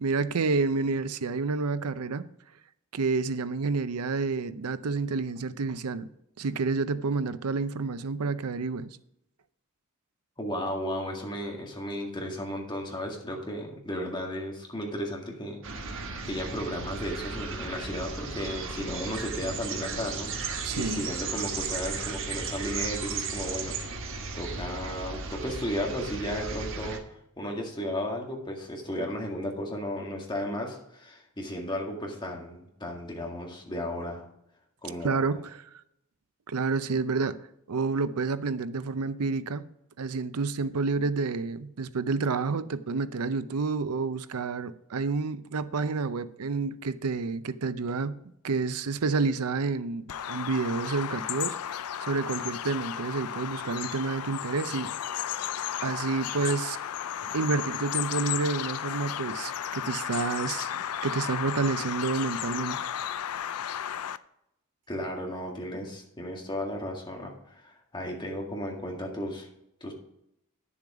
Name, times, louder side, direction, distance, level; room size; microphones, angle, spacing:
voice 1, 0.0-2.2 2.9-6.1 6.4-9.0 20.6-21.1 35.0-35.7 36.5-37.4 37.7-39.6 40.0-48.2 48.4-54.9 55.8-56.8 57.3-62.9, right 4 dB, 80° right, 0.6 m, -29 dB
voice 2, 10.4-23.8 24.0-27.0 27.4-34.3 34.8-35.2 64.9-69.5 69.8-69.9, equal, 20° left, 1.9 m, -34 dB
sound 1, 15.6-27.0, right 4 dB, 60° right, 1.3 m, -35 dB
Bird vocalization bird call bird song, 50.1-64.2, left 10 dB, 80° left, 0.4 m, -34 dB
10.0 x 7.2 x 4.9 m
head